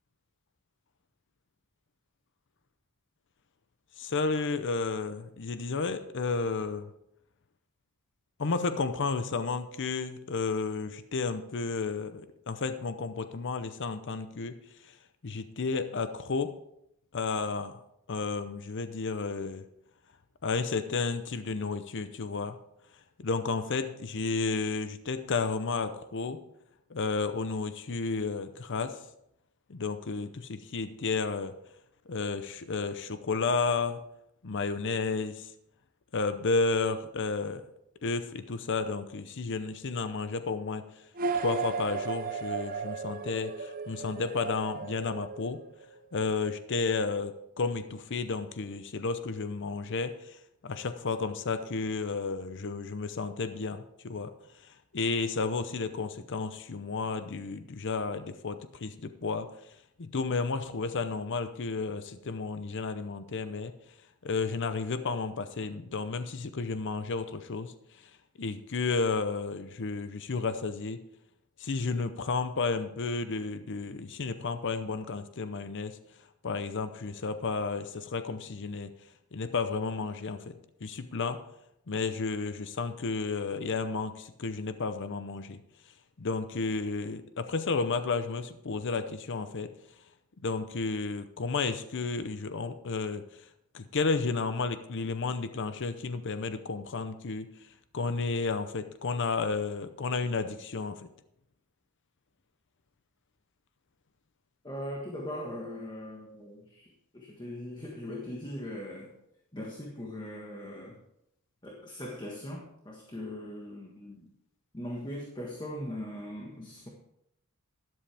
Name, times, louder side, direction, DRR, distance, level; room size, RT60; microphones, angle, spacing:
voice 1, 4.0-6.9 8.4-14.5 14.8-14.9 15.2-16.6 17.1-17.8 18.1-19.6 20.4-22.6 23.2-26.4 26.9-29.0 29.7-31.5 32.1-34.0 34.4-35.5 36.1-37.6 38.0-40.8 41.4-45.6 46.1-54.3 54.6-59.5 60.0-63.7 64.2-67.7 68.4-71.0 71.6-76.0 76.4-78.9 79.3-80.6 80.8-81.5 81.9-85.6 86.2-89.7 90.4-93.2 93.7-97.5 97.9-101.1, left 4 dB, 55° left, 10 dB, 0.7 m, -32 dB
sound 1, 41.2-46.0, right 5 dB, 40° right, 0.8 m, -35 dB
voice 2, 104.6-109.1 109.5-111.0 111.6-114.3 114.7-116.9, left 1 dB, 20° left, -1 dB, 1.4 m, -40 dB
12.5 x 11.0 x 3.4 m, 0.79 s
head